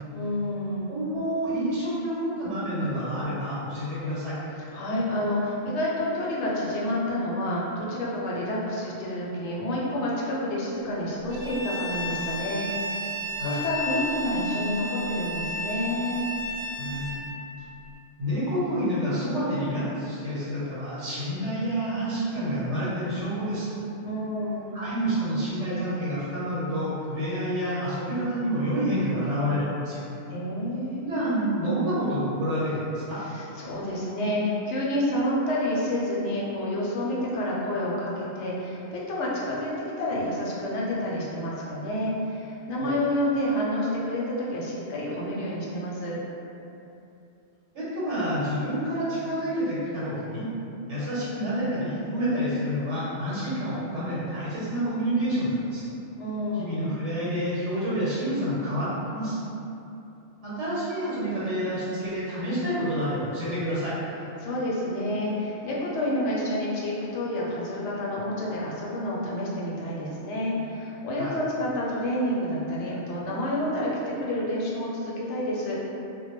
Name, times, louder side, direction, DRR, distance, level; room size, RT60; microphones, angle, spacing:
voice 1, 0.1-0.9 4.7-12.7 13.4-16.2 24.0-24.8 30.3-31.3 33.2-46.2 56.2-56.8 64.4-75.8, left 1 dB, 75° left, -5 dB, 0.8 m, -29 dB
voice 2, 0.9-4.4 13.4-13.6 16.8-17.4 18.2-23.7 24.7-30.1 31.0-33.2 42.8-43.0 47.7-50.5 50.9-55.8 56.5-59.4 60.4-63.9 71.1-71.4, equal, 80° right, -10 dB, 1.1 m, -28 dB
Bowed string instrument, 11.3-17.2, left 1 dB, 5° left, 0.9 m, -33 dB
2.2 x 2.1 x 3.0 m, 2.8 s
omnidirectional pair, 1.2 m